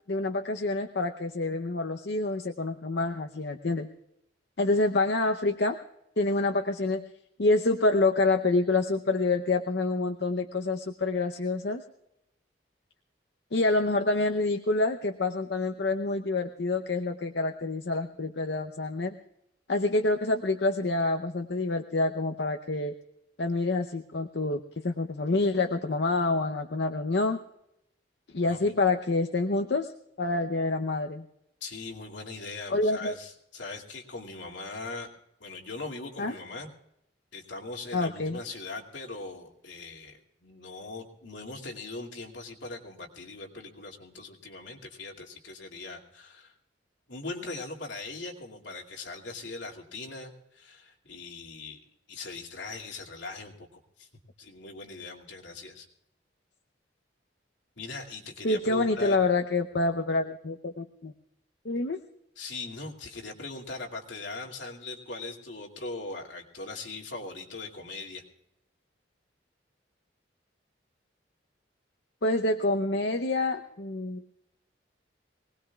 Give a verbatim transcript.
de unas vacaciones para que se lleven mejor los hijos y se conozcan más, así, ¿me entiendes? Entonces van a África, tienen unas vacaciones y es súper loca la película, súper divertida, pasan un montón de cosas súper graciosas y a lo mejor también ridículas que pasan también, pero es muy divertido, que es lo que caracteriza a las películas de Adam Sandler. Así que creo que esa película sería bastante divertida como para que la mires así con tu, quizás con tu familia, con tu mamá o en alguna reunión y así para que estén juntos para el Día de la Madre. Sí, muy buena idea. Oye, Sabes, sabes que con mi mamá, bueno, yo no vivo con mi ¿ah? mamá, estamos en Ah, la ok. misma ciudad, pero eh, no, no hemos tenido un tiempo así para compartir y ver películas juntos últimamente, fíjate, así que sería un buen regalo para ella, como para que salga así de la rutina y, y se distrae y se relaje un poco. Sí, muy buena idea, muchas gracias. Mira, y te quería Sí, qué bonito la preguntar, verdad que pueda preparar. ¿Y dime? sí, no, te quería preguntar, aparte de Adam Sandler, ¿cuál es tu otro a- actor así favorito de comedia? Pues de comedia, mm,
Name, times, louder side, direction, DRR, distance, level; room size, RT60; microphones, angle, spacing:
voice 1, 0.1-3.9 4.6-5.8 6.2-7.1 7.4-11.8 13.5-19.2 19.7-22.9 23.4-27.4 28.3-29.9 30.2-31.2 32.7-33.1 36.2-36.3 37.9-38.4 58.4-61.1 61.6-62.0 72.2-74.2, left 2 dB, 65° left, 5 dB, 0.8 m, -27 dB
voice 2, 31.6-35.1 35.4-36.7 37.3-46.5 47.1-51.8 52.1-54.1 54.4-55.9 57.8-59.2 62.4-68.2, left 3 dB, 85° left, 0 dB, 2.6 m, -40 dB
24.0 x 19.0 x 2.4 m, 0.83 s
head